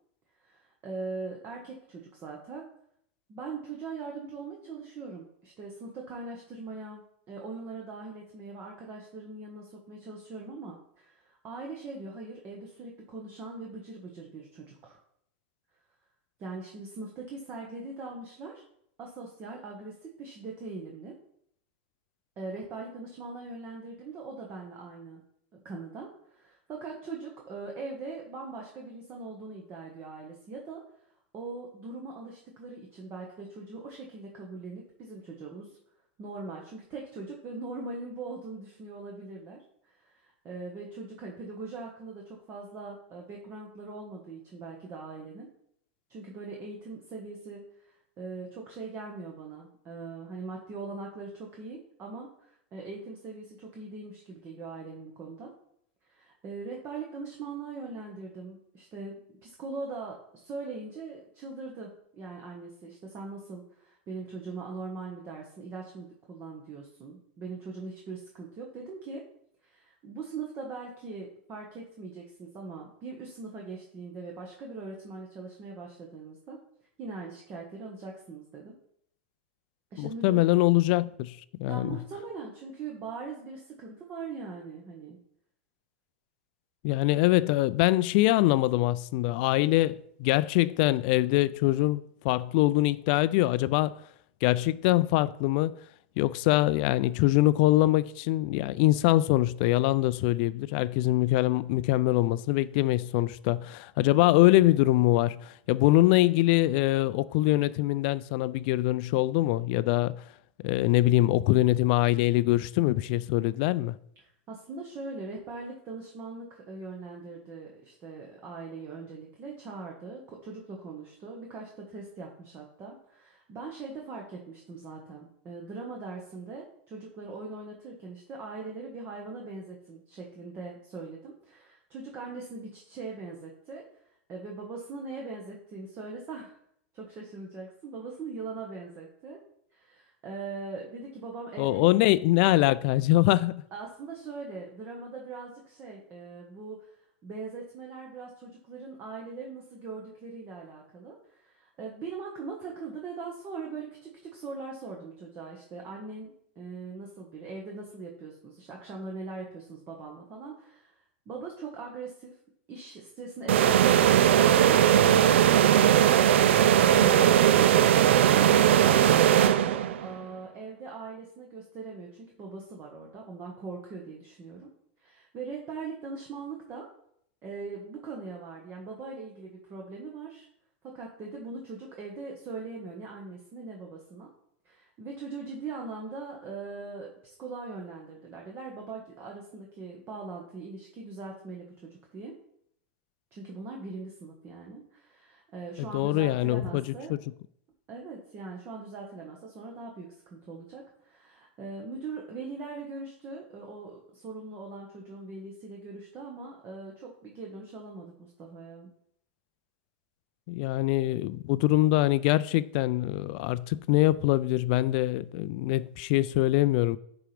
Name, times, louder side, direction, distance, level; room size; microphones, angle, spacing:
voice 1, 0.4-2.7 3.3-15.0 16.4-18.6 19.0-21.2 22.4-25.2 25.5-30.8 31.3-35.8 36.2-45.5 46.1-55.5 56.0-69.2 69.6-76.6 77.0-78.7 79.9-80.4 81.7-85.2 114.5-133.8 134.3-136.6 136.9-139.4 139.7-141.9 143.7-162.4 162.7-165.9 166.5-174.7 175.0-176.9 177.4-180.5 180.8-184.3 184.6-192.3 193.3-197.2 197.9-208.9, right 4 dB, 35° right, 1.5 m, -41 dB
voice 2, 80.0-81.9 86.8-94.0 94.4-95.7 96.2-110.2 110.6-114.0 141.6-143.6 195.9-196.8 197.1-197.2 210.5-217.0, left 17 dB, 55° left, 0.4 m, -24 dB
sound 1, 163.5-170.1, right 10 dB, 80° right, 0.4 m, -19 dB
11.0 x 4.5 x 3.5 m
hypercardioid pair, 125°, 6 cm